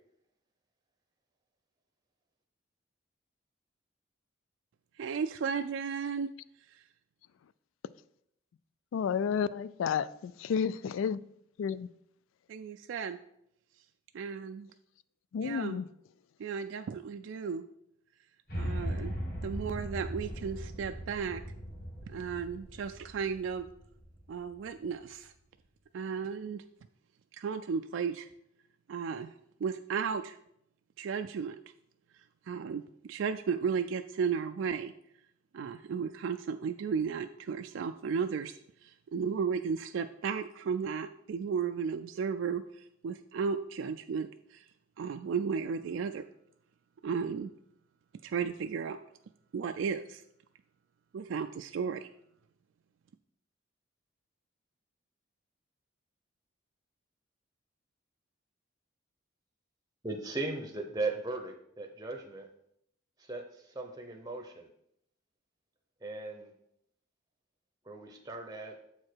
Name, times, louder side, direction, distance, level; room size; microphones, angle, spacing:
voice 1, 5.0-6.3 12.5-13.2 14.1-14.7 15.4-15.8 16.4-17.6 18.5-19.2 19.4-21.4 22.1-23.7 24.3-25.3 25.9-26.6 27.4-28.3 28.9-29.3 29.6-30.4 31.0-31.6 32.5-32.8 33.1-34.9 35.5-38.6 38.8-44.7 45.0-46.2 47.0-47.5 48.2-49.0 49.5-50.2 51.1-52.1, right 6 dB, 75° right, 0.3 m, -34 dB
voice 2, 8.9-11.2 11.6-11.9 15.3-15.9, left 7 dB, 85° left, 0.3 m, -31 dB
sound 1, 18.5-24.7, equal, 50° left, 1.7 m, -39 dB
voice 3, 60.0-62.5 63.2-64.7 66.0-66.5 67.9-68.8, right 3 dB, 20° right, 0.6 m, -38 dB
7.3 x 4.8 x 4.5 m
head